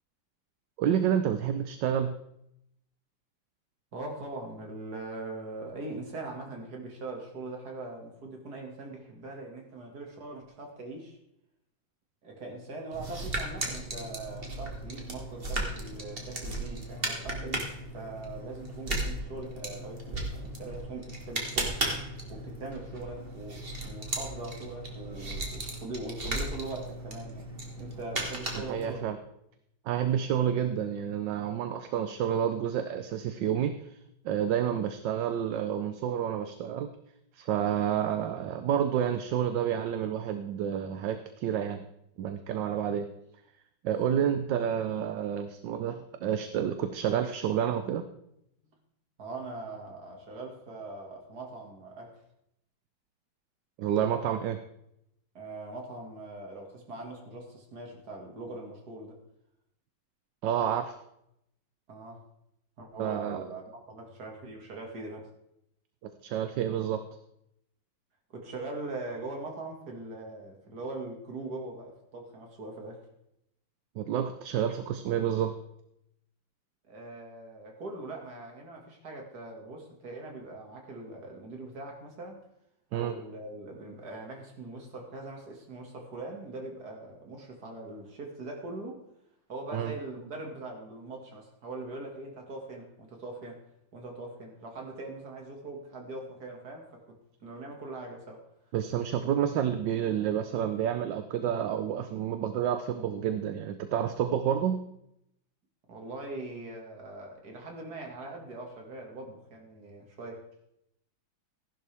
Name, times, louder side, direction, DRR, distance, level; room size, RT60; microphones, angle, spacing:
voice 1, 0.8-2.2 28.7-29.2 29.8-36.9 37.3-41.8 42.2-43.1 43.8-48.1 53.8-54.6 60.4-61.0 63.0-63.4 66.2-67.0 74.0-75.6 82.9-83.1 89.7-89.9 98.7-104.8, right 9 dB, 70° right, 9 dB, 1.3 m, -29 dB
voice 2, 3.9-11.2 12.2-21.8 22.3-27.5 27.8-29.2 43.9-44.1 49.2-52.2 55.3-59.2 61.9-62.3 62.8-65.3 68.3-73.1 76.9-82.4 82.9-89.0 89.5-93.6 93.9-98.4 105.9-110.5, right 2 dB, 55° right, 1 dB, 2.5 m, -41 dB
sound 1, 12.9-29.0, right 2 dB, 30° right, 1.9 m, -36 dB
15.0 x 11.0 x 3.5 m, 0.79 s
omnidirectional pair, 2.1 m